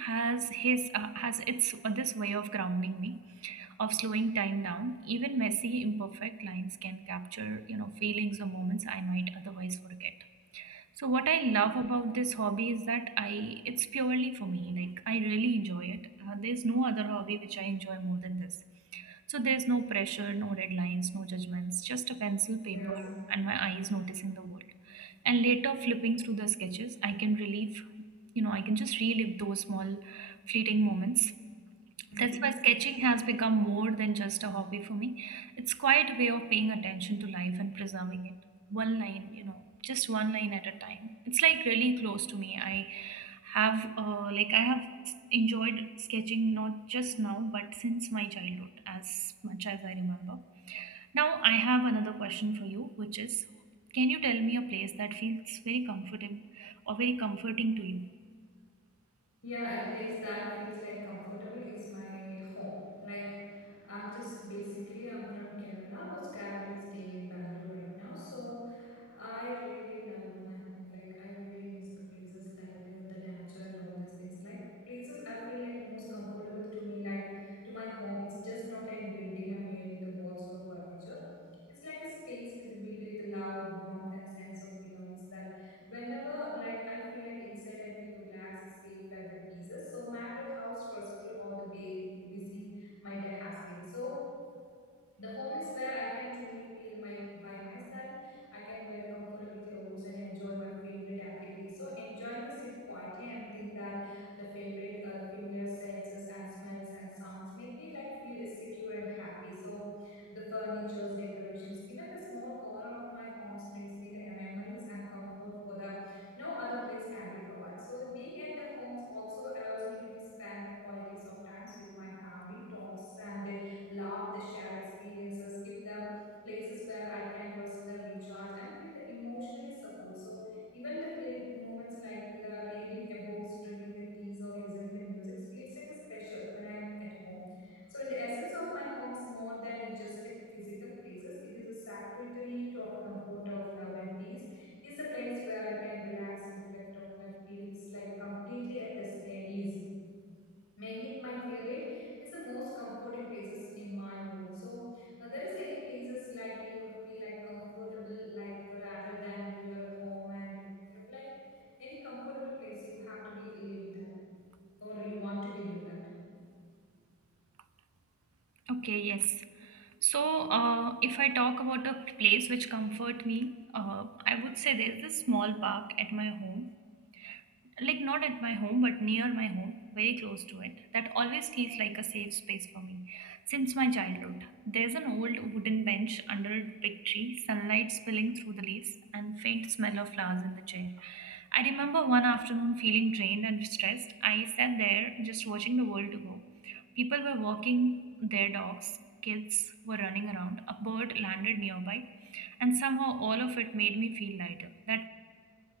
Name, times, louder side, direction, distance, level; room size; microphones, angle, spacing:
voice 1, 0.0-10.1 10.5-18.6 18.9-23.0 23.3-27.8 28.4-31.3 32.2-38.3 38.7-44.9 45.3-53.4 53.9-58.1 168.7-176.7 177.1-177.4 177.8-198.9 199.2-205.1, right 5 dB, 85° right, 0.8 m, -32 dB
voice 2, 22.7-23.1 32.1-32.4 59.4-81.2 81.7-94.2 95.2-126.1 126.4-130.5 130.7-149.8 150.8-161.3 161.8-164.1 164.8-166.1, left 1 dB, 75° left, 6.7 m, -42 dB
25.0 x 19.0 x 7.3 m
head